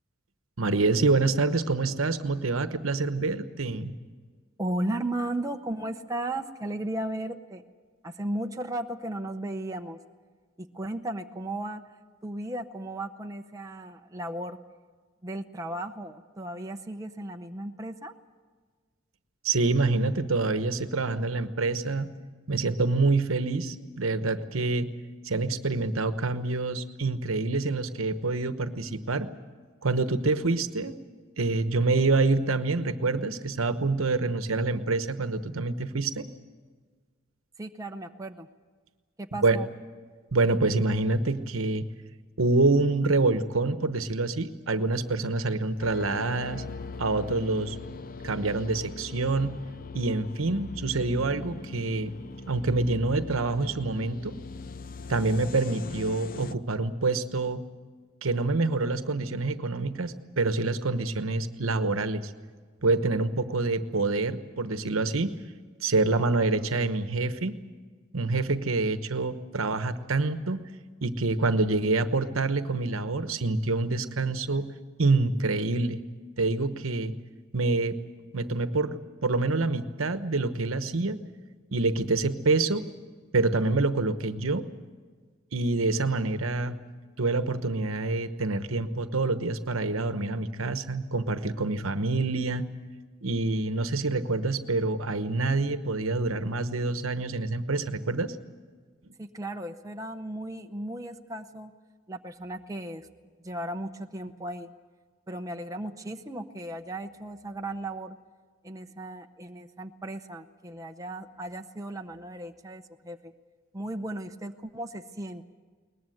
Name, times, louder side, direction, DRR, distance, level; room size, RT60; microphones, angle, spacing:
voice 1, 0.6-3.9 19.4-22.1 22.5-24.9 25.2-29.3 29.8-31.0 31.4-36.2 39.4-39.6 40.3-41.9 42.4-46.6 47.0-47.8 48.2-49.6 49.9-52.1 52.5-54.3 55.1-57.6 58.2-62.3 62.8-65.4 65.8-67.6 68.1-70.6 71.0-74.7 75.0-76.0 76.4-77.1 77.5-78.0 78.3-81.2 81.7-82.9 83.3-84.6 85.5-86.8 87.2-92.7 93.2-98.3 99.1-99.2, right 3 dB, 85° right, 10 dB, 1.1 m, -26 dB
voice 2, 4.6-7.6 8.0-10.0 10.6-11.8 12.2-14.6 15.2-18.1 37.6-38.5 39.2-39.7 99.2-101.7 102.1-103.1 103.4-104.7 105.3-108.2 108.6-113.3 113.7-115.4, right 1 dB, 15° right, 5 dB, 0.8 m, -35 dB
sound 1, 45.8-56.5, left 3 dB, 45° left, 0.6 m, -40 dB
22.0 x 19.5 x 7.9 m, 1.5 s
head